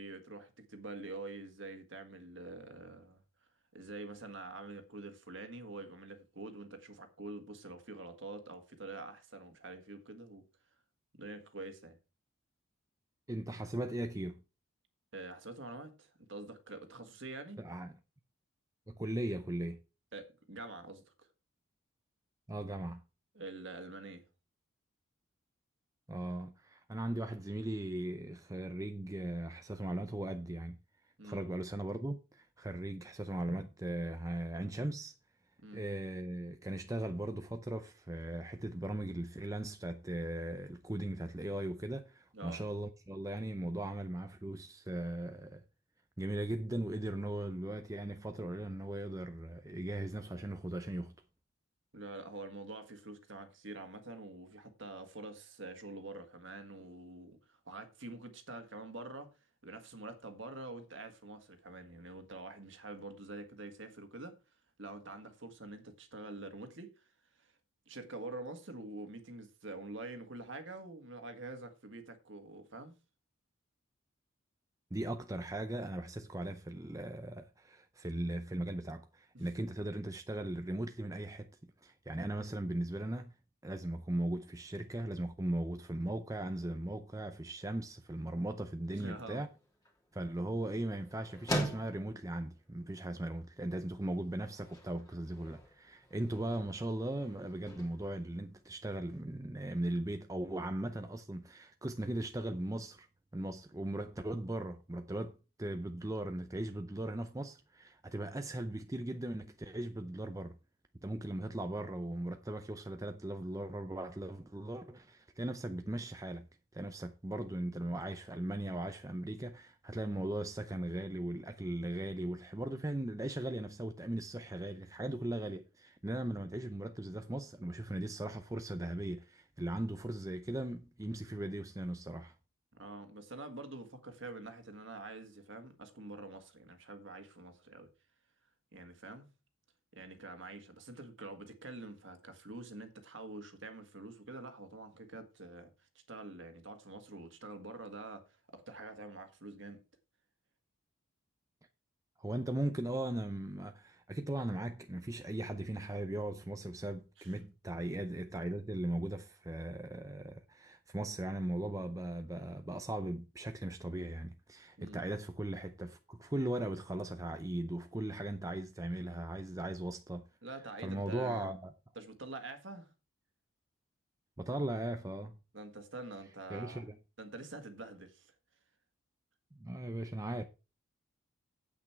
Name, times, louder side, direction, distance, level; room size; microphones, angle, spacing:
voice 1, 0.0-3.2 3.7-10.4 11.2-12.0 15.1-17.6 20.1-21.3 23.4-24.2 31.2-31.4 35.6-35.8 42.3-42.6 51.9-59.3 59.6-64.3 64.8-67.0 67.4-67.5 67.9-72.9 79.3-79.4 88.9-89.4 132.8-137.9 138.7-139.3 139.9-145.7 146.1-148.2 148.5-149.8 157.2-157.4 164.8-165.0 170.4-171.5 172.0-172.9 175.5-176.9 177.2-178.3, right 2 dB, 60° right, 1.8 m, -46 dB
voice 2, 13.3-14.4 17.6-17.9 18.9-19.8 22.5-23.0 26.1-30.8 31.2-35.1 35.7-45.6 46.2-51.1 74.9-81.5 81.8-83.3 83.6-89.5 90.1-103.1 103.3-110.6 111.0-116.5 116.7-132.3 152.2-170.3 170.8-171.6 174.4-175.4 176.5-177.0 179.5-180.4, right 1 dB, 15° right, 0.5 m, -38 dB
sound 1, 89.4-99.2, equal, 15° left, 2.6 m, -44 dB
9.2 x 8.3 x 4.5 m
head